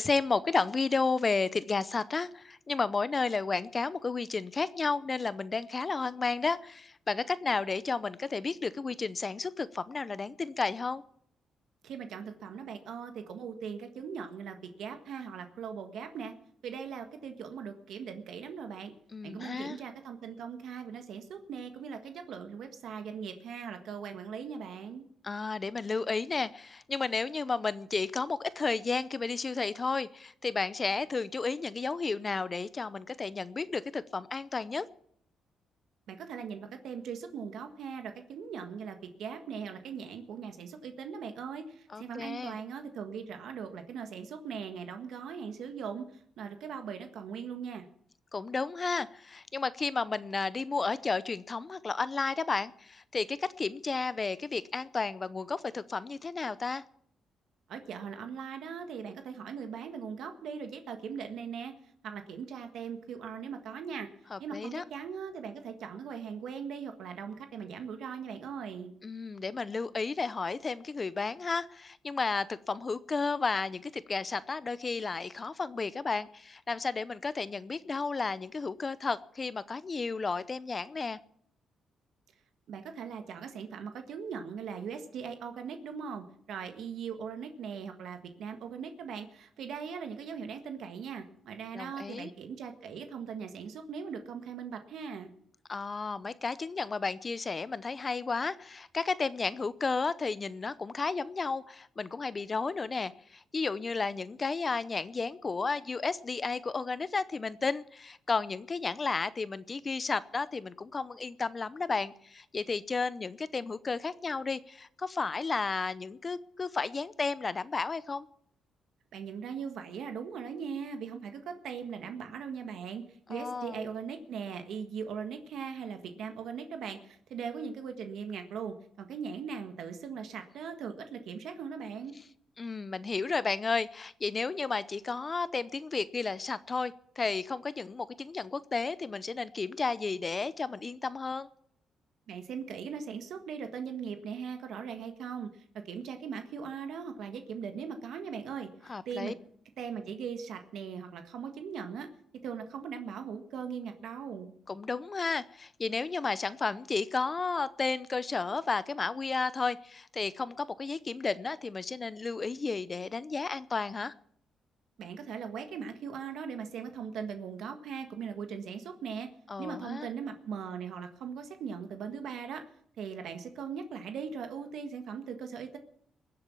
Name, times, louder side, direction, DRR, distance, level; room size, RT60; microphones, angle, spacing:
voice 1, 0.0-11.0 19.1-19.8 25.2-34.9 41.9-42.6 48.3-56.8 64.3-64.8 69.0-81.2 91.7-92.3 95.7-118.3 123.3-123.8 132.6-141.5 148.9-149.3 154.7-164.1 169.5-170.1, left 4 dB, 30° left, 16 dB, 0.7 m, -32 dB
voice 2, 11.8-16.3 16.6-18.9 19.2-25.0 36.1-46.0 46.4-47.9 57.7-61.7 62.0-64.1 64.4-69.0 82.7-95.3 119.1-132.1 142.3-145.5 145.7-149.3 149.8-152.1 152.4-154.5 165.0-169.3 169.6-172.6 173.0-175.8, right 6 dB, 75° right, 7 dB, 1.6 m, -40 dB
21.5 x 7.8 x 7.2 m, 0.66 s
cardioid pair, 105°, 0 cm